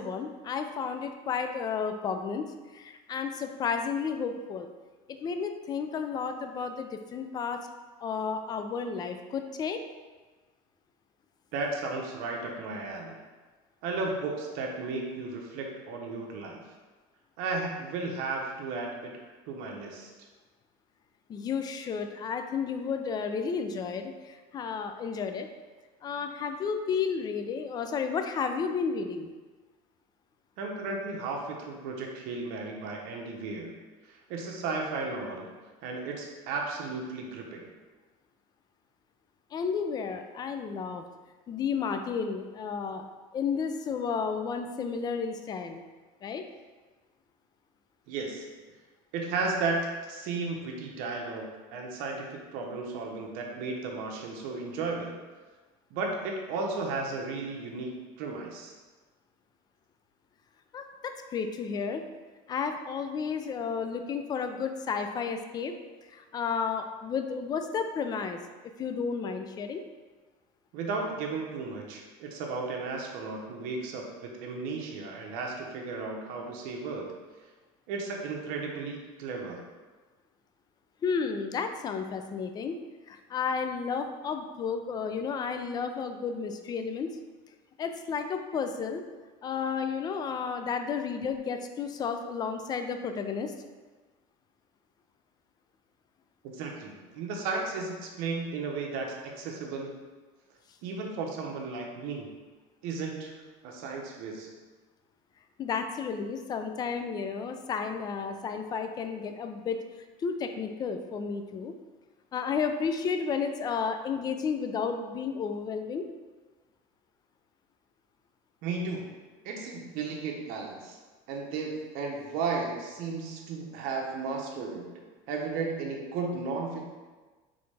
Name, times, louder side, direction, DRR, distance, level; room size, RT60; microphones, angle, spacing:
voice 1, 0.0-2.5 2.7-4.7 5.1-7.6 8.0-9.8 21.3-25.5 26.0-29.3 39.5-41.0 41.5-43.0 43.3-45.8 46.2-46.5 60.7-62.0 62.5-65.7 66.1-68.4 68.8-69.8 81.0-82.8 83.1-87.1 87.8-89.0 89.4-93.5 105.6-109.8 110.2-111.7 112.3-116.1, left 6 dB, 25° left, 7 dB, 0.3 m, -32 dB
voice 2, 11.5-13.2 13.8-16.6 17.4-19.1 19.5-20.1 30.6-33.7 34.1-35.5 35.8-37.7 48.1-48.5 49.1-55.1 55.9-58.7 70.7-77.0 77.9-79.6 96.4-99.1 99.4-100.0 100.8-102.3 102.8-104.5 118.6-119.1 119.4-121.0 121.3-124.9 125.3-126.8, right 3 dB, 70° right, 0 dB, 0.9 m, -34 dB
3.9 x 3.7 x 3.3 m, 1.3 s
cardioid pair, 130°, 15 cm